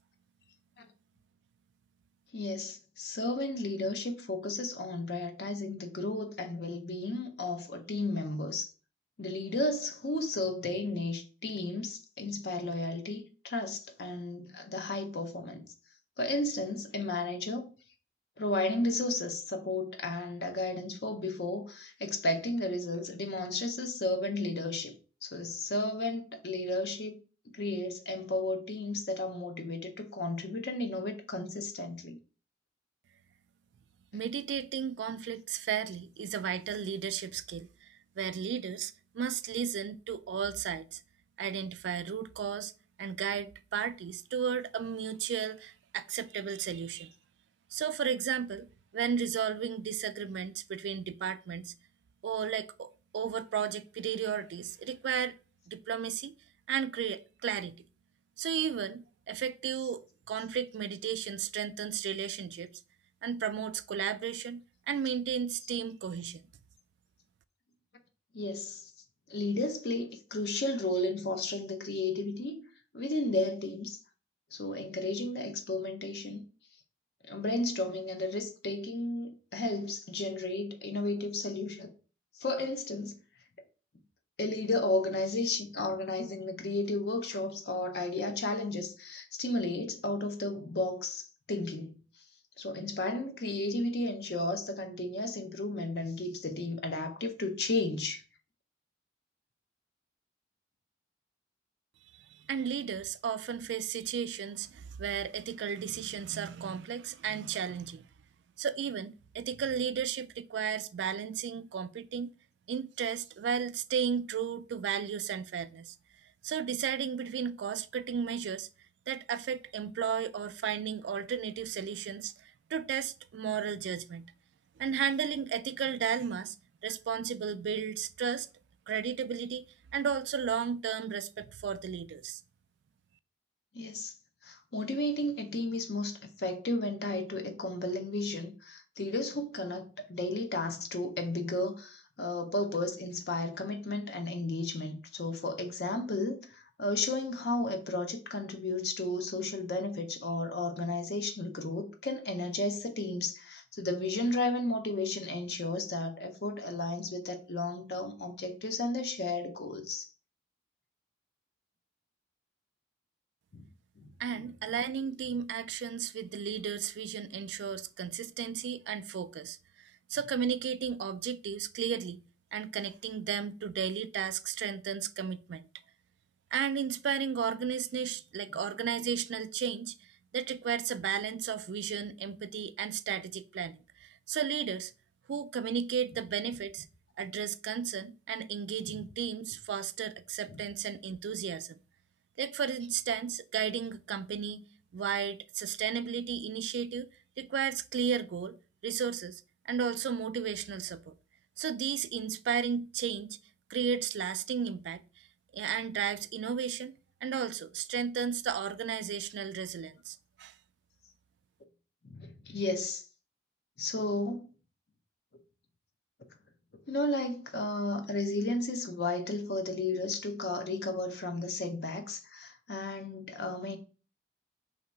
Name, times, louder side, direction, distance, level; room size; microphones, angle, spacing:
voice 1, 2.3-8.7 9.2-15.6 16.2-17.7 18.4-24.9 25.2-27.2 27.5-32.2 68.3-68.9 69.3-72.6 72.9-74.0 74.5-76.4 77.3-81.9 82.3-83.1 84.4-92.0 92.6-98.2 133.7-134.1 134.4-160.1 163.5-163.6 164.0-164.1 164.4-164.5 188.9-189.0 190.5-190.6 212.0-213.0 213.8-214.5 216.9-223.8, left 2 dB, 65° left, 0.7 m, -33 dB
voice 2, 34.1-41.0 41.4-42.7 43.0-47.1 47.7-48.7 48.9-51.7 52.2-55.4 55.7-56.3 56.7-57.8 58.4-62.7 63.2-64.6 64.9-66.5 102.1-108.0 108.6-112.3 112.7-115.9 116.4-118.7 119.1-124.3 124.8-126.6 126.8-128.5 128.9-129.7 129.9-132.4 164.2-169.6 170.1-172.2 172.5-175.6 176.5-180.0 180.3-184.9 185.3-186.9 187.2-191.8 192.4-194.6 194.9-197.1 197.4-198.6 198.8-201.1 201.6-203.4 203.7-205.0 205.5-206.9 207.2-210.5, right 7 dB, 85° right, 0.3 m, -34 dB
3.1 x 2.8 x 4.5 m
head